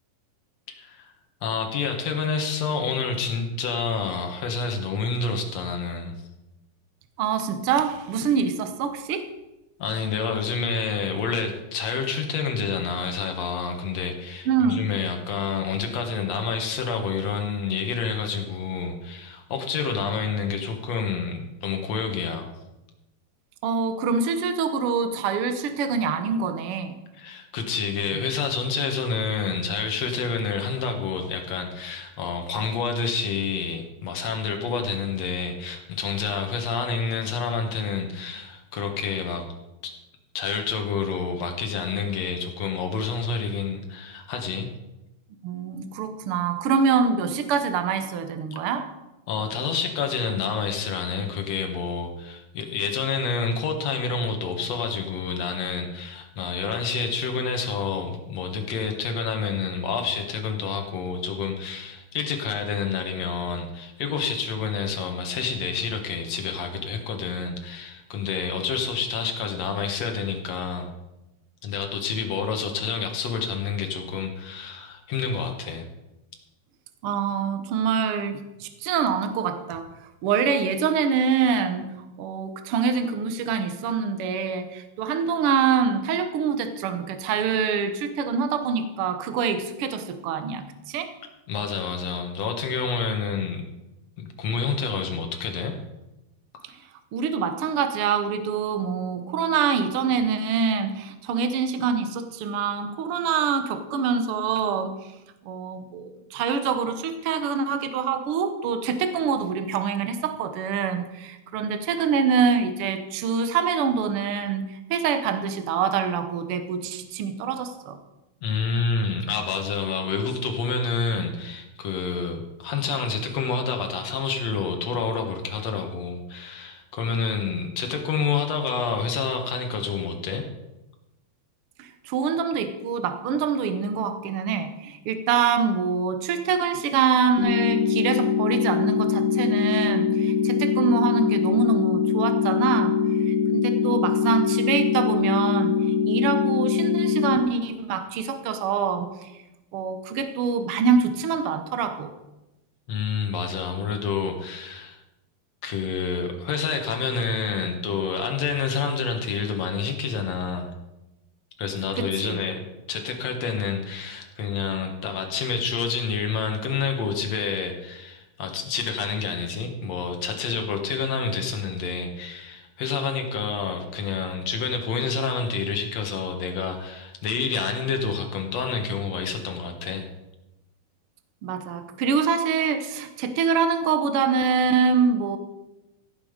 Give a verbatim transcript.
아, 삐야, 퇴근했어? 오늘 진짜 회사에서 너무 힘들었었다, 나는. 아, 진짜? 무슨 일 있었어, 혹시? 아니, 내가 요즘에 원래 자율 출퇴근제잖아, 회사가. 근데 응. 요즘에 약간 언제까지는 남아있으라고 이런 얘기를 해가지고 억지로 남아있는 게 조금 너무 고역이야. 어, 그럼 실질적으로 자율 출퇴근이 아닌 거네. 그치, 이게 회사 전체에서는 자율 출퇴근을 한다고 약간, 어, 광고하듯이 막 사람들을 뽑아대는데 정작 회사 안에 있는 사람한테는 그렇게 막 자율적으로 맡기지 않는 게 조금 어불성설이긴 하지. 음, 그렇구나. 그러면 몇 시까지 남아있어야 되는 거야? 어, 다섯 시까지는 남아있으라네. 그게 뭐, 예- 예전에는 코어 타임 이런 것도 없어가지고 나는 막 열한 시에 출근해서 뭐 늦게 퇴근하면은 뭐 아홉 시에 퇴근도 하고 조금 일찍 가야 되는 날이면 일곱 시에 출근해서 막 세 시, 네 시 이렇게 집에 가기도 했거든. 근데 어쩔 수 없이 다섯 시까지 남아있어야 되니까 내가 또 집이 멀어서 저녁 약속을 잡는 게 조금 힘든 것 같아. 아, 정말 쉽지는 않을 것 같다. 원래 예전에는 어, 그 정해진 근무 시간이 있었는데 또 한동안 탄력 근무제처럼 이렇게 자율 출퇴근하다 보니까 그거에 익숙해졌을 거 아니야, 그치? 맞아, 맞아. 너 같은 경우에는 근무 형태가 요즘 어떻게 돼? 우리도 마찬가지야. 우리도 뭐 코로나 이전에는 정해진 시간이 있었지만 코로나 겪으면서 어, 뭐 자율적으로 출퇴근하기도 하고 또 재택근무도 우리 병행을 했었거든. 그런데 최근에는 이제 주 삼 회 정도는 회사에 반드시 나와달라고 내부 지침이 떨어졌어. 음, 아, 맞아. 막 외국도 보면은 그 한창 재택근무 하다가 다 사무실로 돌아오라고 그렇게 하더라고. 그러면은 재택근무 하다가 회사 가니까 조금 어때? 좋은 점도 있고 나쁜 점도 있는 것 같기는 해. 일단 뭐 출퇴근 시간을 길에서 버리지 않는 것 자체는 재택근무하는 게 너무너무 좋았잖아. 근데 또 막상 집에 있다 보면 일하고 쉬는 시간이 막 뒤섞여서 어, 그게 또 마냥 좋지만도 않더라고. 음, 맞아. 아무래도 그 회사에 가면은 또 앉아 있는 사람들한테 일도 많이 시키잖아. 그래서 나도 그치? 예전에 재택할 때는 그냥 딱 아침에 주어진 일만 끝내고 집에, 아, 지- 집에 가는 게 아니지. 뭐 자체적으로 퇴근하면 됐었는데 회사 가니까 그냥 주변에 보이는 사람한테 일을 시켜서 내가 내 일이 아닌데도 가끔 떠안는 경우가 있었던 것 같아. 맞아. 그리고 사실 재택을 하는 거보다는 뭐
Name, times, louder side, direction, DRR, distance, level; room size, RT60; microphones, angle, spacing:
voice 1, 1.4-6.1 9.8-22.5 27.2-39.5 39.8-39.9 40.3-44.7 49.3-70.9 71.6-75.8 91.5-93.6 94.2-95.7 118.4-130.4 152.9-155.0 155.6-160.7 161.6-180.1, left 5 dB, 55° left, 4 dB, 2.3 m, -28 dB
voice 2, 7.2-9.3 14.4-14.9 23.6-26.9 45.4-48.9 77.0-79.9 80.2-91.1 97.1-105.0 105.4-118.0 131.8-143.0 143.3-149.3 149.7-152.1 162.0-162.5 181.4-185.4, right 6 dB, 85° right, 8 dB, 1.2 m, -25 dB
sound 1, 137.4-147.4, left 6 dB, 85° left, 2.8 m, -22 dB
16.0 x 7.5 x 5.1 m, 0.97 s
omnidirectional pair, 4.0 m